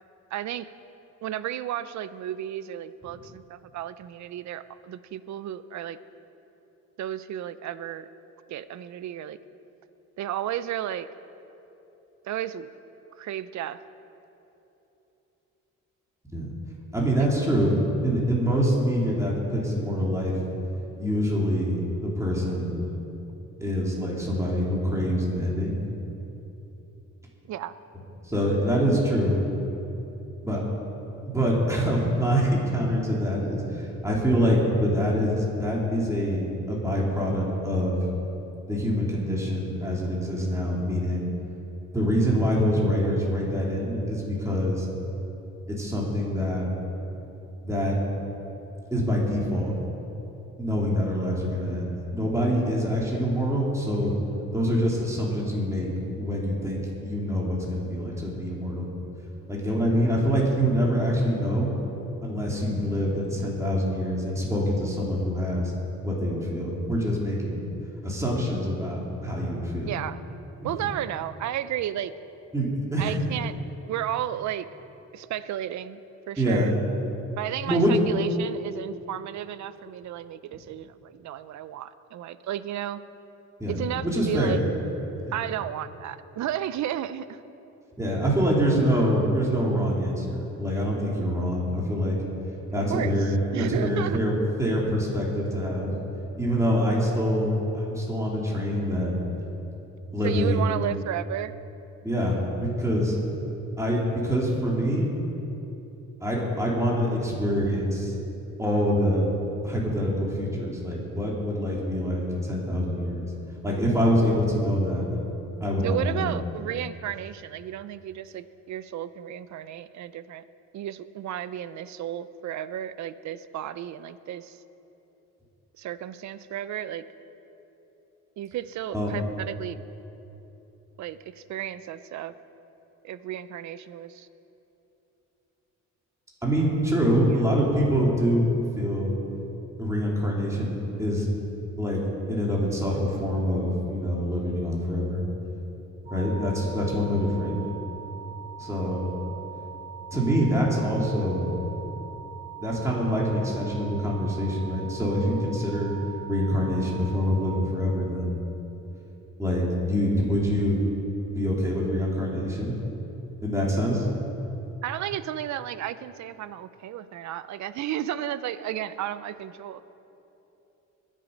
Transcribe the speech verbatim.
I think whenever you watch like movies or like books and stuff about like immunity, they're the people who are like those who like ever get immunity or like they always are like they always crave death. Yeah. I mean, that's true. In, in most media that depicts immortal life, usually the person is like somebody who craves an ending. Yeah. So that is true. But but my counter to that is I feel like but that is that is a a byproduct of the human condition as it exists now. Meaning the reason why those writers write that in is because it's something that that is by default, knowing that our lives are gonna end. Nobody is actually immortal, so those are just assumptions you make when you think you know what's gonna be like to be immortal. Like, you know what I mean? I feel like you would never actually know unless you lived in ten thousand years and spoken to someone who has what they would feel. We're just making assumptions about how you would feel. Yeah. We'll never know. I agree. Like, I can't, we're all like speculating for sure. Yeah. But I think my But what? speculation is informative enough for me to like make a decision of like knowing what I want and what I, like, you know, Yeah, it's enough which to is be like, fair. I don't want that. Like, Yeah, I feel like there's no there's no wrong answer. Like I don't think you're wrong. I feel like of that's a course. very that's a very fair fair perspective to have. Even though I still I'm still on the train that So you would want to living live forever? yeah, because I because for me, I I want to experience all the hypothetical futures. Like what would life be like in ten thousand years? Like if I was able to know that, I would So what want to know about that. reincarnation? Like you don't think you just like your soul can reincarnate in a different you just want to be in this soul forever, like this body and like this circumstance forever? Like you could still Um, hypothetically like experience that stuff if reincarnation was I mean, true. A lot of people do feel reincarnation is like in and of itself a form of you know living on forever, right? That's that's one way to frame it. So to me, that's also that's kind of like an extension of the conversation, right? So if you consider reincarnation a form of living forever, then like you would you be okay with reincarnation in that sense? I don't think it's something that like I can say if I'm okay with or not. Like I think it's something that's like again out of my control.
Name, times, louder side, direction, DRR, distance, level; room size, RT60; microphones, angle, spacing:
voice 1, 0.3-0.7 1.2-6.0 7.0-8.1 8.5-9.4 10.2-11.1 12.2-12.7 13.2-13.8 17.2-17.3 27.5-27.7 69.8-70.2 70.6-72.1 73.0-73.6 73.9-74.7 75.1-76.0 76.3-76.7 77.4-83.0 83.7-84.6 85.3-87.4 92.9-94.2 100.2-101.5 115.8-120.4 120.7-124.6 125.8-127.0 128.4-129.8 131.0-132.3 133.0-134.3 137.3-137.4 164.8-169.8, right 11 dB, 65° right, 15 dB, 0.6 m, -33 dB
voice 2, 16.9-17.7 18.0-20.4 21.0-22.9 23.6-25.8 28.2-29.4 30.4-30.6 31.3-38.0 38.7-41.3 41.9-44.9 45.7-46.7 47.6-48.0 48.9-49.7 50.6-54.1 54.5-55.9 56.2-58.9 59.5-61.7 62.2-65.7 66.0-67.6 68.0-69.9 70.6-70.7 72.5-73.2 76.4-76.7 77.7-77.9 83.6-83.8 84.1-84.6 85.2-85.3 88.0-92.2 92.7-94.3 94.6-96.0 96.4-99.2 100.1-100.7 102.0-103.2 103.8-105.1 106.2-108.1 108.6-109.3 109.6-113.3 113.6-115.1 115.6-116.4 128.9-129.1 136.4-138.5 138.7-139.1 139.8-141.3 141.8-142.0 142.3-145.2 146.1-147.7 148.6-149.2 150.1-151.6 152.6-155.9 156.3-158.5 159.4-160.8 161.3-162.7 163.4-164.1, equal, 10° right, -4 dB, 3.2 m, -25 dB
sound 1, 146.1-157.5, right 7 dB, 40° right, 3.7 m, -42 dB
21.5 x 7.6 x 5.2 m, 3.0 s
cardioid pair, 90°, 30 cm